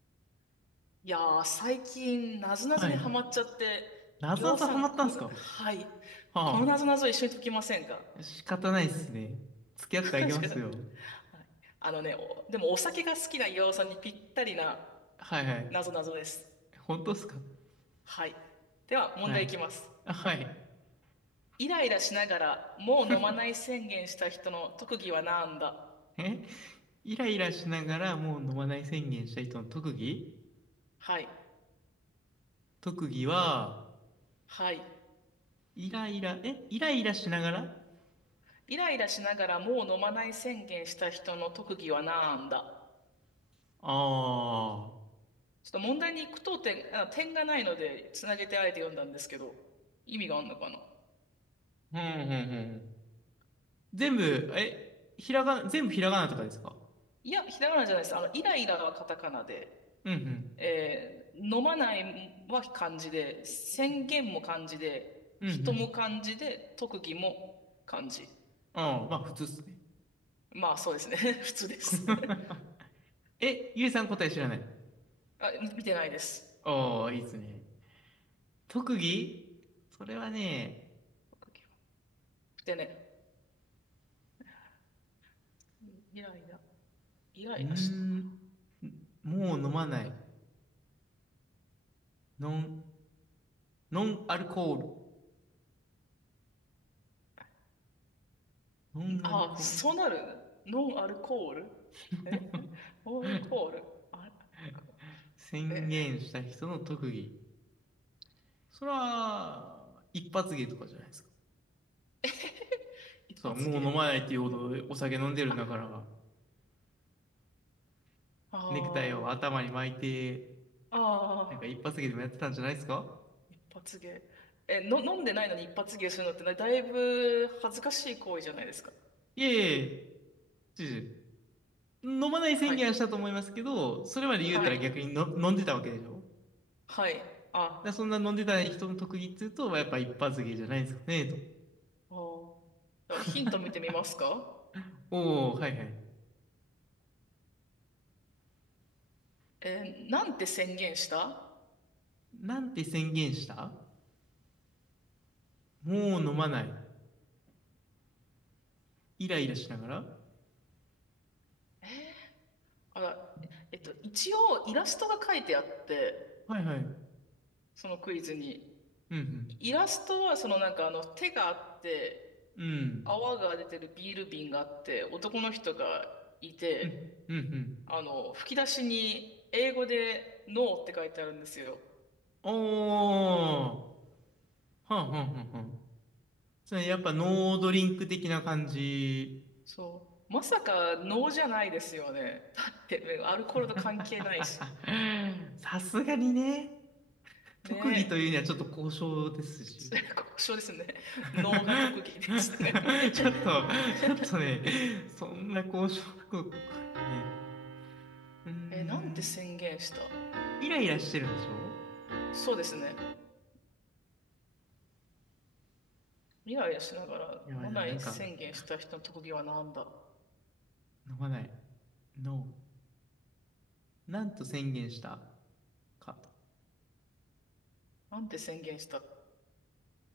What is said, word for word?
いやー、最近、なぞなぞにハはい。マっちゃって、なぞなぞハマりょうさん、この、ったんすか？はい。このはなぞなぞ一緒に解きませんか？ あ。仕方ないっすね。付き合ってあげしかない。ますよ。はい。あのね、おでもお酒が好きな岩尾さんにぴったりなはいはい。なぞなぞです。本当っすか？はい。では、問はい。題いきます。あ、はい。イライラしながら、もう飲まない宣言した人の特技はなんだ？えイライラしながらもう飲まない宣言した人の特技はい。特技は、はい。イライラ、えイライラしながらイライラしながら、もう飲まない宣言した人の特技はなんだ？あちょっと問題に句読点、あ、点がないので、つなげてあえて読んだんですけど、意味があるのかな？あー。うん、うん、うん。全部、え、ひらがな、全部ひらがなとかですか？いや、ひらがなじゃないです。あの、イライラはカタカナで、うん、うん。えー飲まないは漢字で、宣言も漢字で、うん、う人もん。漢字で、特技も漢字。ああ、まあ普通っすね。まあ、そうですね。普通です。え、ゆえさん答え知らない？あ、見てないです。ああ、いいっすね。特技それはね、特技はでね、イライラ、イラうーイラしながん、もう飲まない。ノン、ノンアルコール。ノンアルら。あ、コール。そうなる。ノンアルコール。えノンアルコール。あ、宣言えした人の特技。それは、一発芸とかじゃないですか。一そう、もう飲ま発芸。ないっていうほどお酒飲んでるんだから、ネクタイをあ頭に巻いて、あ、なんか一ああ、発芸でもやってたんじゃないですか？一発芸。え、の、飲んでないのに一発芸するのってだいぶ恥ずかしい行為じゃないですか。いえいえ、ちち飲まない宣はい。言はしたと思いますけど、それまで言うたら逆はい。にの飲んでたわけでしょ？はい。だそんな飲んでた人の特技っていうと、やっぱ一発芸じゃないですかね、と。あ、あ。ヒント見てみますか？おー、はいはい。えーなんて宣言した？なんて宣言した？もう飲まない。イライラしながら。あら、えっと、一応イラストが書いてあって、はいはい。うん、そのクイズに。うん。イラストはそのなんかあの手があって、うん。泡が出てるビール瓶があって、男の人がいうん。て、うん。うん。あの、吹き出しに英語でノーって書いてあるんですよ。おー。はんはんはんはん。それやっぱノードリンク的な感じ。そう。まさかノーじゃないですよね。だってね、アルコールと関係ないし。さすがにね。特技というにはねちょっと交渉ですし。え。国書ですね。ノーが特技ですね。ちょっと、ちょっとね、そんな交渉なこと、ね。うーえ、なんてん。宣言した？イライラしてるんでしょ？そうですね。イライラしながらいや、飲まないなんか、宣言した人の特技は何だ？飲まない。ノー。なんと宣言したかと。なんて宣言した？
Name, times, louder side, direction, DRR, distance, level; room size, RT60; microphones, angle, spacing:
voice 1, 1.0-3.8 4.4-8.0 10.0-10.6 11.0-11.4 11.8-14.8 15.7-16.4 18.1-18.3 18.9-19.8 21.6-25.7 31.0-31.3 34.5-34.8 38.7-42.6 45.7-49.5 50.1-50.8 57.2-59.6 60.6-65.0 65.5-67.3 67.9-68.3 70.5-72.2 75.4-76.4 82.7-82.9 84.5-84.7 85.8-86.6 87.3-87.9 90.0-90.1 99.1-100.4 100.7-101.7 102.3-103.8 104.1-104.3 105.1-105.2 105.7-106.1 112.2-113.2 113.6-113.9 114.5-114.6 118.5-119.2 120.9-121.7 123.9-128.8 132.7-132.8 134.5-134.8 136.9-137.3 137.5-137.8 142.1-142.7 143.1-144.4 149.6-151.3 161.8-162.3 162.9-163.2 163.5-166.2 167.8-168.6 169.6-171.6 171.8-172.1 173.1-176.1 176.4-176.9 177.9-179.2 179.5-180.2 180.5-181.8 189.7-190.0 190.3-194.6 197.6-198.1 199.8-202.7 203.0-203.3 203.9-204.1 208.7-210.1 212.3-213.0 216.5-219.8 228.1-229.0, left 2 dB, 40° left, 6 dB, 2.1 m, -33 dB
voice 2, 4.2-5.3 6.3-6.6 8.2-9.4 9.9-10.8 15.2-15.7 16.9-17.4 19.3-19.5 20.1-20.5 23.1-23.2 26.2-26.8 27.0-30.2 32.8-33.7 35.8-37.7 43.8-44.9 51.9-52.9 53.9-54.8 55.2-56.7 60.0-60.5 65.4-65.8 68.7-69.7 71.9-72.6 73.4-74.6 76.6-77.6 78.7-79.3 80.0-80.7 87.6-88.3 88.8-88.9 89.2-90.1 92.4-92.7 93.9-94.9 98.9-99.7 101.9-102.6 103.2-103.4 104.5-104.7 105.0-107.3 108.8-111.1 113.4-116.0 118.7-120.4 121.6-123.1 129.4-129.9 130.8-131.1 132.0-136.2 137.8-141.4 143.1-143.5 144.7-145.9 152.3-153.7 155.8-156.8 159.2-160.1 163.4-163.5 163.8-163.9 166.5-166.9 169.1-169.5 172.6-173.1 176.8-176.9 177.3-177.7 182.4-183.8 184.9-185.7 186.7-189.3 194.2-196.7 197.7-199.9 201.2-201.9 202.3-207.3 208.5-209.3 210.6-211.7 217.5-218.2 218.5-218.6 221.1-221.5 222.2-222.5 224.1-225.2 226.1-226.2, right 1 dB, 5° right, 2 dB, 1.8 m, -33 dB
sound 1, 203.1-205.8 206.5-209.6 209.9-213.1, right 5 dB, 75° right, 1.0 m, -41 dB
25.5 x 15.5 x 8.4 m, 1.1 s
head